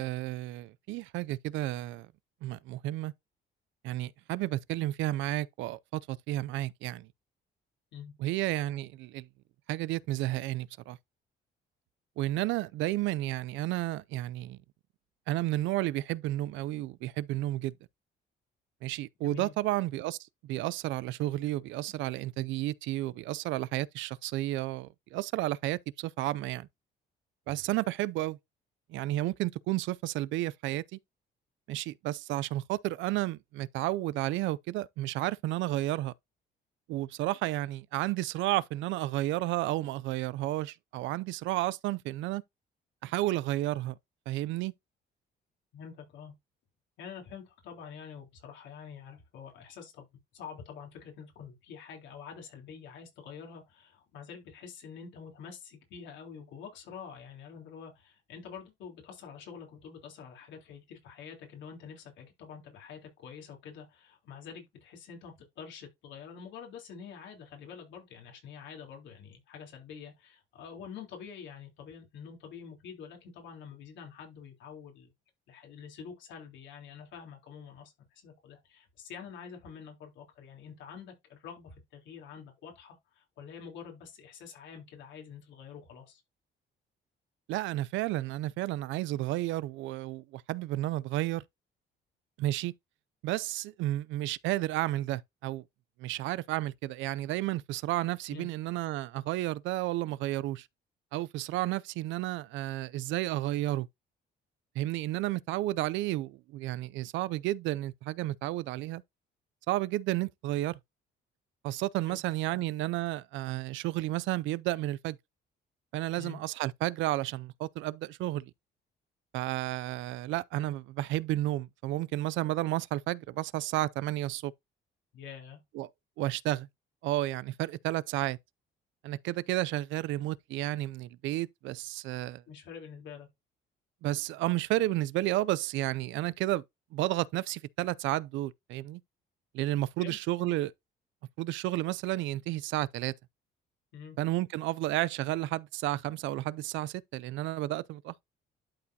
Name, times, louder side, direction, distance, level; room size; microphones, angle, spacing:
voice 1, 0.0-2.1 2.4-3.1 3.8-7.1 8.2-9.3 9.7-11.0 12.2-14.6 15.3-17.7 18.8-20.2 20.4-26.7 27.5-28.4 28.9-31.0 31.7-36.1 36.9-42.4 43.0-44.0 44.3-44.7 87.5-91.4 92.4-92.7 93.2-95.6 96.0-100.7 101.1-103.9 104.8-109.0 109.7-110.8 111.6-115.2 115.9-118.5 119.3-124.5 125.7-125.9 126.2-126.7 127.0-128.4 129.0-132.4 134.0-136.6 136.9-139.0 139.5-140.7 141.4-143.1 144.2-148.1, right 16 dB, 85° right, 0.4 m, -32 dB
voice 2, 19.2-19.5 45.7-46.3 47.0-50.1 50.3-75.1 75.5-77.9 78.2-86.2 98.3-98.5 112.1-112.2 112.5-112.6 116.2-116.4 125.1-125.6 132.5-133.3 140.0-140.5 143.9-144.2, left 7 dB, 75° left, 3.5 m, -47 dB
11.5 x 4.6 x 2.8 m
cardioid pair, 175°, 19 cm